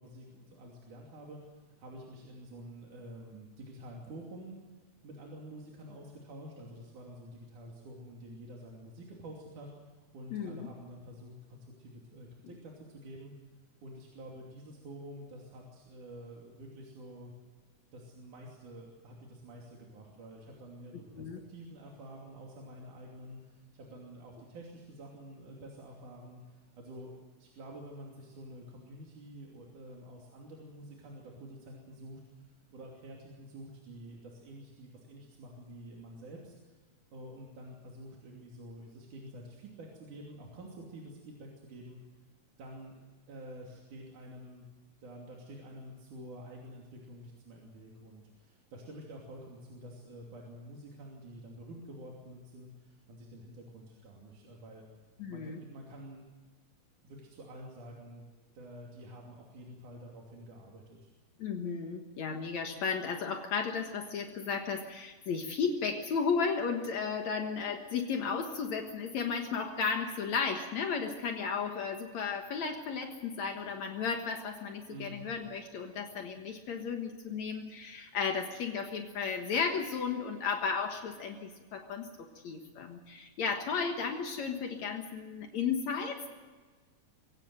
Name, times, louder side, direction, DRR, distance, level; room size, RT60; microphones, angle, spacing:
voice 1, 0.0-4.6 5.0-13.3 13.8-17.3 17.9-27.1 27.4-36.8 37.1-42.0 42.6-44.6 45.0-54.9 55.3-56.2 57.0-58.2 58.5-61.1 74.9-75.3, right 1 dB, 80° right, -2 dB, 4.4 m, -49 dB
voice 2, 10.3-10.7 21.2-21.4 55.2-55.6 61.4-82.1 82.4-86.3, left 5 dB, 65° left, 4 dB, 2.7 m, -34 dB
23.5 x 17.0 x 7.8 m, 1.4 s
omnidirectional pair, 3.5 m